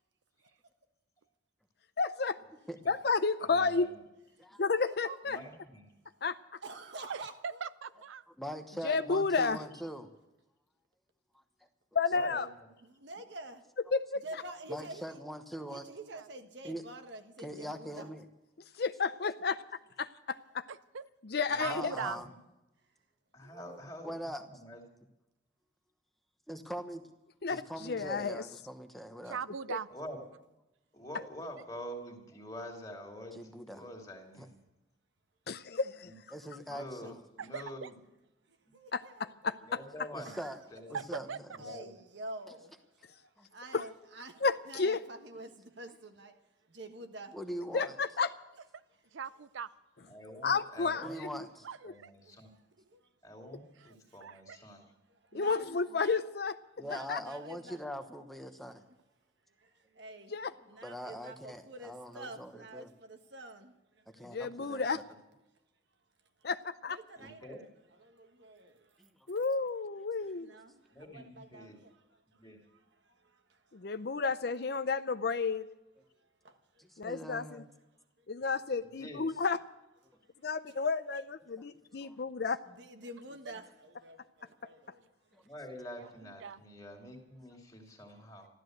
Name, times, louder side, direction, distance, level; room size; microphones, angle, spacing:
voice 1, 2.0-2.4 2.9-3.9 4.6-5.4 6.2-6.4 8.8-9.6 11.9-12.5 13.9-14.2 18.8-19.6 20.0-20.6 21.2-21.9 27.4-28.4 29.7-29.8 35.5-36.1 38.9-39.5 43.7-43.8 44.4-45.0 47.7-48.3 50.4-51.1 51.3-51.4 55.3-56.5 57.1-57.2 60.3-60.5 64.2-65.0 66.4-67.0 69.3-70.5 73.7-75.7 77.0-77.6 78.3-79.6 80.4-82.6, left 4 dB, 55° left, 0.5 m, -31 dB
voice 2, 3.4-4.0 5.2-5.9 9.7-9.8 12.1-12.7 21.5-22.3 23.3-24.8 28.0-28.2 29.9-30.2 30.9-34.5 36.0-36.2 36.6-38.0 38.6-38.7 39.6-40.4 40.7-41.0 41.3-41.9 50.1-51.2 51.8-52.6 53.2-54.8 65.1-65.2 67.2-67.6 70.9-71.8 72.2-72.6 78.8-79.2 85.4-88.5, equal, 20° left, 2.6 m, -47 dB
voice 3, 4.3-5.4 6.6-7.6 12.8-13.6 14.2-15.2 15.7-18.1 18.7-18.8 23.4-23.8 37.0-37.1 38.5-39.2 40.2-40.5 40.9-41.0 41.6-47.4 50.4-50.6 52.2-53.1 54.1-54.2 54.8-54.9 55.2-56.2 56.8-57.8 59.5-64.3 66.4-66.5 66.9-67.7 68.0-69.4 70.2-72.0 72.3-73.9 76.1-77.1 78.2-78.3 80.1-81.2 81.6-82.0 82.6-85.4, right 1 dB, 65° right, 1.4 m, -49 dB
voice 4, 7.6-8.2 16.1-16.3 20.7-21.0 21.6-22.2 29.2-29.9 37.4-37.9 40.9-41.4 49.1-49.7 51.6-52.1 54.2-54.6 83.5-83.6 86.4-86.6, right 6 dB, 85° right, 0.5 m, -40 dB
voice 5, 8.4-10.1 11.3-11.4 14.7-15.8 16.6-16.8 17.4-18.2 21.7-22.3 24.0-24.4 26.5-27.1 27.5-29.4 33.3-33.8 34.4-34.5 36.3-37.2 40.1-40.6 40.9-41.3 43.4-43.5 47.3-48.0 51.0-51.7 56.8-58.8 60.8-62.9 64.1-64.8 69.0-69.1 76.8-77.7 80.1-80.2 82.0-82.2 85.3-85.4, equal, ahead, 1.0 m, -42 dB
14.0 x 12.5 x 7.9 m
head